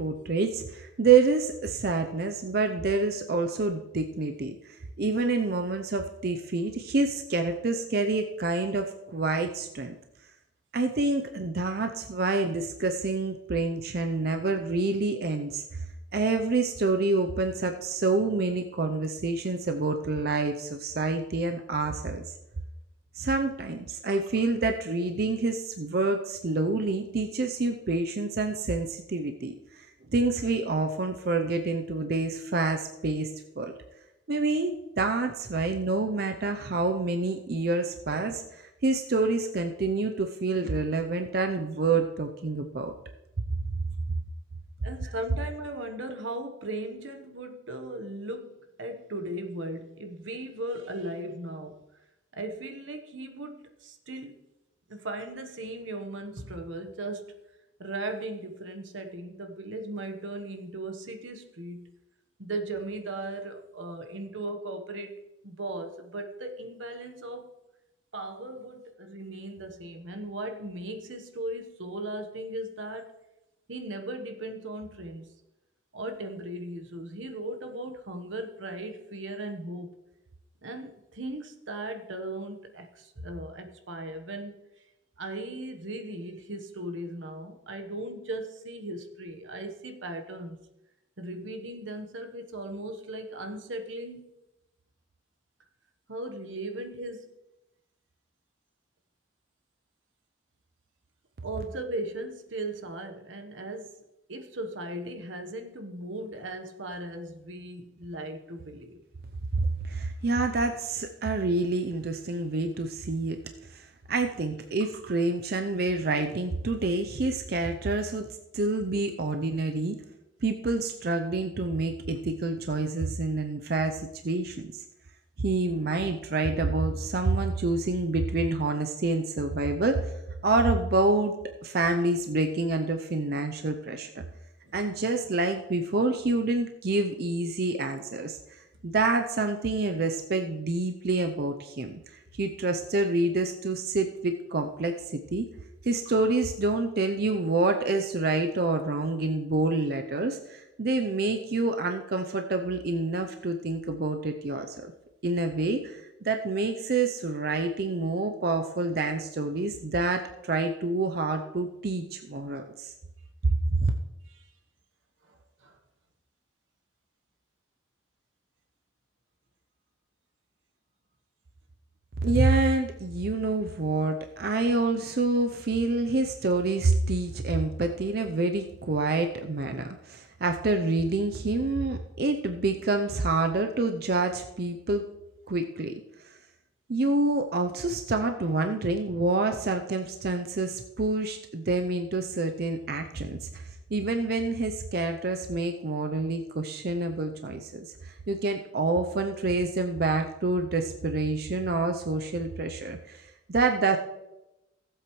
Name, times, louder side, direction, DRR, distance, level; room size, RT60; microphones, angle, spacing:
voice 1, 0.0-10.0 10.7-15.8 16.1-22.3 23.2-29.9 30.1-33.3 33.6-33.7 34.3-42.9 109.6-113.4 113.7-120.0 120.4-124.8 125.4-130.1 130.4-131.4 131.6-134.1 134.7-142.0 142.4-145.5 145.8-154.9 155.2-162.9 163.4-163.9 172.2-185.0 185.5-185.9 186.2-186.3 186.9-204.0, right 3 dB, 55° right, 6 dB, 0.6 m, -27 dB
voice 2, 44.8-51.8 52.3-54.3 54.9-57.2 57.8-61.9 62.4-65.1 65.4-67.5 68.1-73.1 73.7-75.3 75.9-80.0 80.6-84.6 85.2-90.6 91.2-94.3 96.1-97.3 101.4-104.0 104.3-109.0 134.6-135.0 164.3-164.5 165.3-165.8, right 1 dB, 90° right, 6 dB, 1.1 m, -37 dB
17.5 x 7.8 x 3.1 m, 0.95 s
head